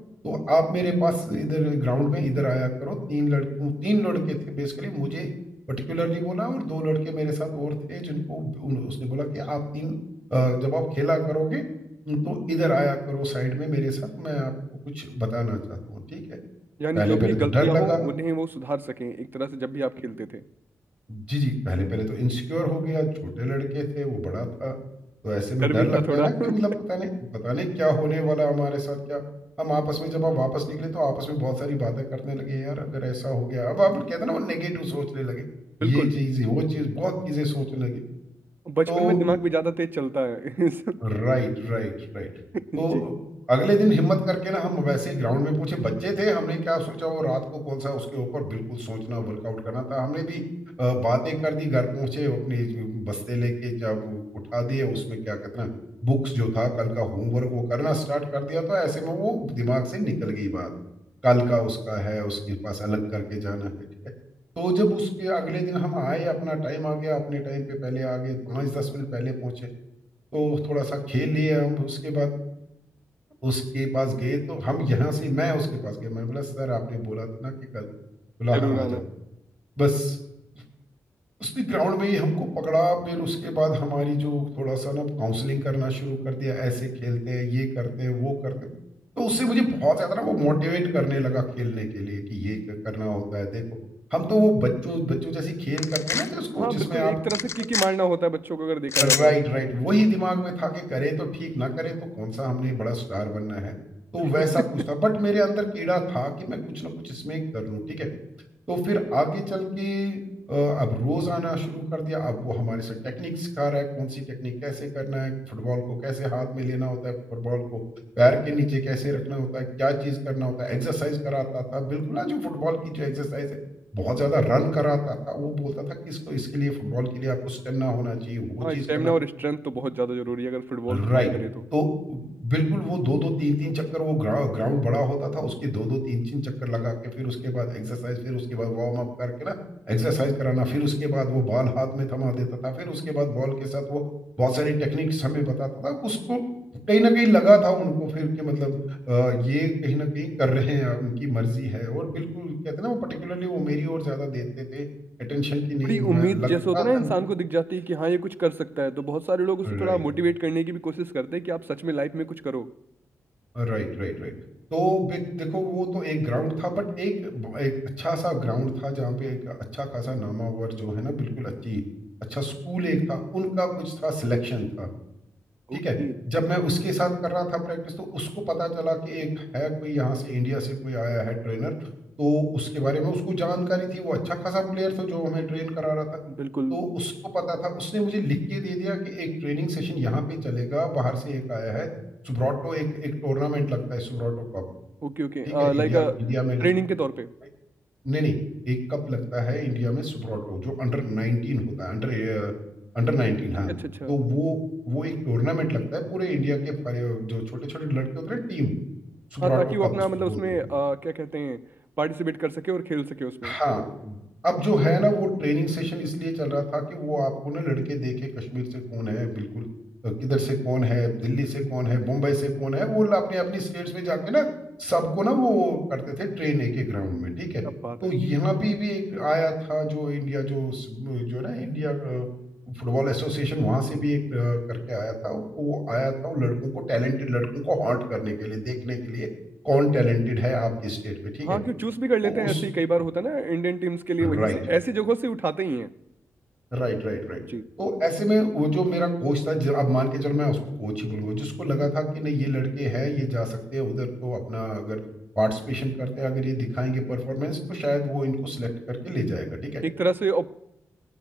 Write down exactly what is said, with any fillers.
तो आप मेरे पास इधर ग्राउंड में इधर आया करो। तीन लड़कों तीन लड़के थे बेसिकली, मुझे पर्टिकुलरली बोला और दो लड़के मेरे साथ और थे जिनको उन उसने बोला कि आप तीन अ, जब आप खेला करोगे तो इधर आया करो साइड में मेरे साथ, मैं आपको कुछ बताना चाहता हूँ, ठीक है? यानी जो भी पहले-पहले तो डर गलतियाँ हों, लगा। उन्हें वो सुधार सकें एक तरह से जब भी आप खेलते थे। जी, जी। पहले-पहले तो इनसिक्योर हो गया, छोटे लड़के थे, वो बड़ा था, तो ऐसे में डर डर भी था लगता है थोड़ा। ना कि मतलब पता नहीं पता नहीं क्या होने वाला हमारे साथ क्या। हम आपस में जब हम वापस निकले तो आपस में बहुत सारी बातें करने लगे, यार अगर ऐसा हो गया, अब आप कहते हैं ना वो नेगेटिव सोचने लगे, ये बिल्कुल, चीज़, वो चीज़, बहुत चीज़ें सोचने लगे। बचपन में तो दिमाग भी ज़्यादा तेज़ चलता है। Right, right, right. जी, तो अगले दिन हिम्मत करके ना हम वैसे ही ग्राउंड में पहुँचे, बच्चे थे, हमने क्या सोचा वो रात को कौन-सा उसके ऊपर बिल्कुल सोचना, वर्कआउट करना था। हमने भी अ, बातें कर दी, घर पहुँचे, अपनी बस्ते लेके जब उठा दिए, उसमें क्या कहते हैं ना, बुक्स जो था कल का होमवर्क वो करना स्टार्ट कर दिया, तो ऐसे में वो दिमाग से निकल गई बात। कल का उसका है, उसके पास अलग करके जाना है, ठीक है। तो जब उसके अगले दिन हम आए, अपना टाइम आ गया, अपने टाइम पे पहले आ गए, पाँच दस मिनट पहले पहुँचे। तो थोड़ा-सा खेल लिए हम, उसके बाद उसके पास गए तो हम यहाँ से मैं उसके पास गया, मैंने बोला सर आपने बोला था ना कि कल, बोला हाँ, ज़रूर आ आना। जाओ। बस उसने ग्राउंड में ही हमको पकड़ा, फिर उसके बाद हमारी जो थोड़ा-सा ना काउंसलिंग करना शुरू कर दिया, ऐसे खेलते हैं, ये करते हैं, वो करते हैं। तो उससे मुझे बहुत ज़्यादा ना वो मोटिवेट करने लगा खेलने के लिए कि ये क करना होता है, देखो। हम तो वो बच्चों बच्चों जैसी खेल करते हैं ना, जिसको हाँ, जिसमें बिल्कुल एक आप तरह से किक ही मारना होता है बच्चों को अगर देखा जाए तो। Right, right. वही दिमाग में था कि करें तो ठीक, ना करें तो कौन-सा हमने बड़ा स्टार बनना है। तो वैसा कुछ था, बट मेरे अंदर कीड़ा था कि मैं कुछ ना कुछ इसमें कर लूँ, ठीक है। तो फिर आगे चल के अ, अब रोज़ आना शुरू कर दिया। अब वो हमारे से टेक्निक सिखा रहा है, कौन-सी टेक्निक कैसे करना है, फुटबॉल को कैसे हाथ में लेना होता है, फुटबॉल को पैर के नीचे कैसे रखना होता है, क्या चीज़ करना होता है। एक्सरसाइज़ कराता था, बिल्कुल ना जो फुटबॉल की जो एक्सरसाइज़ है, बहुत ज़्यादा रन कराता था। वो बोलता था कि इसको इसके लिए फुटबॉल के लिए आपको स्टेमिना होना चाहिए, वो हाँ, चीज़ करना। स्टैमिना और स्ट्रेंथ तो बहुत ज़्यादा ज़रूरी है अगर फुटबॉल खेलनी राइट। करें तो। तो बिल्कुल वो दो दो तीन तीन चक्कर, वो ग्रा ग्राउंड बड़ा होता था, उसके दो दो तीन तीन चक्कर लगा के फिर उसके बाद एक्सरसाइज़, फिर उसके बाद वार्म अप करके ना एक्सरसाइज़ कराना, फिर उसके बाद वो बॉल हाथ में थमा देता था, फिर उसके बाद बॉल के साथ वो बहुत सारी टेक्निक्स हमें बताता था। उसको कहीं न कहीं लगा था उनको फिर कि मतलब अ, ये कहीं न कहीं कर रहे हैं, उनकी मर्ज़ी है, और बिल्कुल कहते हैं ना वो पर्टिकुलरली वो मेरी ओर ज़्यादा देते थे अटेंशन की, बड़ी नहीं मैं उम्मीद जैसे होता लगता है ना था। इंसान को दिख जाती है कि हाँ, ये कुछ कर सकता है, तो बहुत सारे लोग उसे थोड़ा राइट। मोटिवेट करने की भी कोशिश करते हैं कि आप सच में लाइफ में कुछ करो। Right, right, right. तो बे- देखो वो तो एक ग्राउंड था, बट एक एक अच्छा सा ग्राउंड था जहाँ पे एक अच्छा खासा नामावर जो है ना, बिल्कुल अच्छी अच्छा स्कूल एक था, उनका कुछ था, सिलेक्शन था, ठीक है। ओके, जब मैं उसके साथ कर रहा था प्रैक्टिस, तो उसको पता चला कि एक है कोई यहाँ से इंडिया से कोई आया है ट्रेनर, तो उसके बारे में उसको जानकारी थी, वो अच्छा खासा प्लेयर था जो हमें ट्रेन करा रहा था। बिल्कुल। तो उसको पता था, उसने मुझे लिख के दे दिया कि एक ट्रेनिंग सेशन यहाँ पे चलेगा, बाहर से एक आया है, सुब्राटो, एक एक टूर्नामेंट लगता है सुब्राटो कप, ओके, ओके, ठीक है, लाइक इंडिया इंडिया में ट्रेनिंग के तौर पे। नहीं, नहीं, एक कप लगता है इंडिया में सुब्राटो, जो अंडर नाइनटीन होता है, अंडर अ, अंडर नाइनटीन, हाँ। अच्छा, अच्छा। तो वो वो एक टूर्नामेंट लगता है पूरे इंडिया के सारे जो छोटे-छोटे लड़के होते हैं, टीम, हाँ, सुब्राटो ताकि वो कप अपना मतलब उसको उसमें बोलते हैं। अ, क्या कहते हैं, पार्टिसिपेट कर सके और खेल सके उसमें। हाँ, अब जो है ना वो ट्रेनिंग सेशन इसलिए चल रहा था कि वो आपको ना लड़के देखे, कश्मीर से कौन है, बिल्कुल अ, किधर से कौन है, दिल्ली से कौन है, मुंबई से कौन है, वो अपनी-अपनी स्टेट्स में जाके ना सबको ना वो करते थे ट्रेन एक-एक ग्राउंड में, ठीक है। क्या बात तो है! यहाँ पे भी एक आया था जो इंडिया जो स जो है ना इंडिया अ, फुटबॉल एसोसिएशन, वहाँ से भी एक अ, करके आया था। वो आया था वो लड़कों को, टैलेंटेड लड़कों को हॉन्ट करने के लिए, देखने के लिए कौन टैलेंटेड है आपकी स्टेट में, ठीक है। हाँ, क्यों चूज़ भी कर तो लेते हैं ऐसे उस ही कई बार होता है ना इंडियन टीम्स के लिए वहीं से राइट। ऐसी जगहों से उठाते ही हैं। Right, right, right. जी, तो ऐसे में वो जो मेरा कोच था, ज अब मान के चलो मैं उसको कोच ही बोलूँगा, जिसको लगा था कि नहीं ये लड़के हैं, ये जा सकते हैं उधर, तो अपना अगर पार्टिसिपेशन करते हैं, अगर ये दिखाएँगे परफॉर्मेंस, तो शायद वो इनको सिलेक्ट करके ले जाएगा, ठीक है। एक तरह से ओप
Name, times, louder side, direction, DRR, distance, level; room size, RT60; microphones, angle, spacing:
voice 1, 0.2-5.3 5.7-9.9 10.3-11.6 12.1-14.5 14.9-16.4 16.9-18.1 21.1-24.7 25.2-27.1 27.4-29.2 29.6-35.4 35.8-38.0 38.9-39.2 41.0-42.3 42.7-43.2 43.5-50.4 50.8-54.2 54.5-55.7 56.0-60.7 61.2-63.7 64.6-69.7 70.3-72.3 73.4-77.9 78.4-79.0 79.8-80.2 81.4-88.5 89.2-93.6 94.1-97.2 99.0-103.7 104.1-108.1 108.7-110.2 110.5-117.8 118.2-123.5 123.9-129.1 130.9-131.3 131.7-139.5 139.9-144.0 144.4-146.4 146.9-148.8 149.1-154.9 155.2-157.1 159.6-160.0 163.5-164.3 164.7-171.8 172.3-174.9 175.7-176.0 176.2-181.7 182.2-186.1 186.7-191.9 192.2-194.6 195.5-196.7 198.0-198.4 198.7-202.5 202.9-203.7 204.1-204.6 204.9-208.7 209.3-209.9 210.3-210.6 213.4-214.2 214.4-219.7 220.0-224.5 224.8-227.6 228.0-232.3 232.7-239.3 239.6-241.6 242.2-242.6 244.2-244.6 246.7-247.4 247.8-255.0 255.4-259.8, equal, 20° right, 3 dB, 4.1 m, -26 dB
voice 2, 16.8-20.4 25.6-26.5 35.8-36.2 38.7-40.9 42.5-43.0 78.5-79.0 96.6-99.4 104.2-104.6 128.6-131.5 155.8-162.7 175.7-176.1 186.4-186.8 195.0-196.2 196.6-197.3 204.0-204.1 209.4-211.6 212.0-213.6 227.8-228.1 241.4-245.9 247.3-247.6 259.8-260.5, right 3 dB, 40° right, 12 dB, 0.8 m, -26 dB
sound 1, 95.8-96.3 97.3-97.9 98.9-99.3, left 6 dB, 55° left, 0.5 m, -25 dB
19.0 x 9.5 x 7.4 m, 0.87 s
cardioid pair, 90°, 6 cm